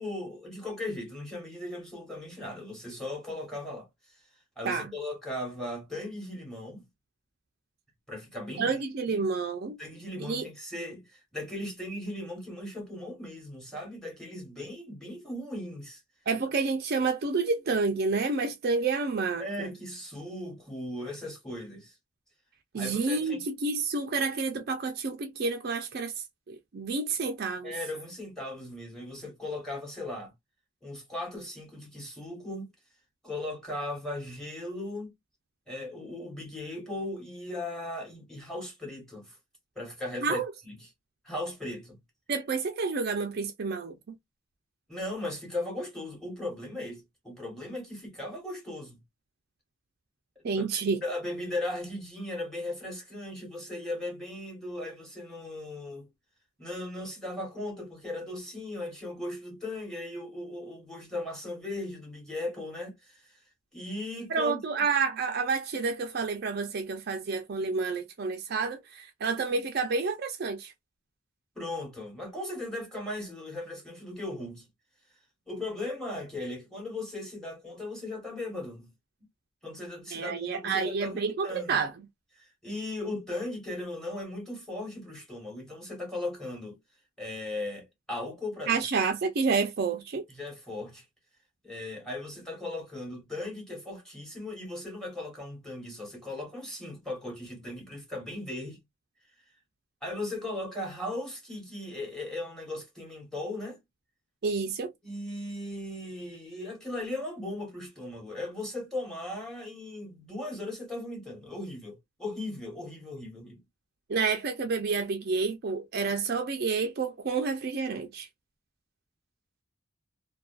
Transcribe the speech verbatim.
o- de qualquer jeito, não tinha medida de absolutamente nada. Você só colocava lá. Aí você Tá. colocava tangue de limão, pra ficar bem. Tangue de limão. Tangue de limão tinha E que ser daqueles tangues de limão que mancha pulmão mesmo, sabe? Daqueles bem, bem ruins. é porque a gente chama tudo de tangue, né? Mas tangue é a É, marca. que suco, essas coisas. Aí você tinha. Gente, que suco era aquele do pacotinho pequeno, que eu acho que era vinte Era centavos. alguns centavos mesmo. Aí você colocava, sei lá, uns quatro, cinco de quisuco, colocava gelo, é, o, o Big Apple e, a, e, e House Preto, pra ficar refrescante. House Preto. Depois você quer jogar meu príncipe maluco? Não, mas ficava gostoso. O problema é esse. O problema é que ficava gostoso. A Entendi. bebida, a bebida era ardidinha, era bem refrescante. Você ia bebendo, aí você não, não, não se dava conta porque era docinho, aí tinha o gosto do Tang, aí o, o, o gosto da maçã verde, do Big Apple, né? E quando. Pronto, a, a, a batida que eu falei pra você que eu fazia com limão e leite condensado, ela também fica bem refrescante. Pronto. Mas com certeza deve ficar mais refrescante do que o Hulk. O problema, Kelly, é que quando você se dá conta, você já tá bêbado. Quando você se É, dá aí, conta, é- você já aí tá é bem vomitando. complicado. E o Tang, querendo ou não, é muito forte para o estômago. Então você está colocando é, álcool para dentro, Cachaça, que já é forte. que já é forte. É, aí você está colocando Tang, que é fortíssimo, e você não vai colocar um Tang só. Você coloca uns cinco pacotes de Tang para ele ficar bem verde. Aí você coloca House, que, que é, é é um negócio que tem mentol, né? Isso. E aquilo ali é uma bomba pro estômago. É você tomar em duas horas você tá vomitando. É horrível. Horrível, horrível, horrível, horrível. Na época que eu bebia Big Apple, era só o Big Apple com refrigerante.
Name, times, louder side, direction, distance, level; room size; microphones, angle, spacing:
voice 1, 0.0-3.9 4.6-6.8 8.1-8.8 9.8-16.0 19.4-21.9 22.8-23.4 27.6-30.3 30.8-32.7 33.2-35.1 35.7-39.4 39.8-40.9 41.2-42.0 44.9-49.0 50.6-56.1 56.6-63.3 63.7-64.6 71.5-74.7 75.5-78.9 79.6-81.8 82.4-86.8 87.2-88.8 90.3-91.0 91.6-98.8 100.0-103.8 105.0-113.6, left 1 dB, 5° left, 1.1 m, -37 dB
voice 2, 8.6-9.8 10.2-10.4 16.3-19.7 22.7-26.1 26.5-27.7 40.2-40.5 42.3-44.1 50.4-51.0 64.3-70.7 80.1-81.9 88.7-90.2 104.4-104.9 114.1-118.3, right 4 dB, 50° right, 0.4 m, -29 dB
2.5 x 2.2 x 2.3 m
head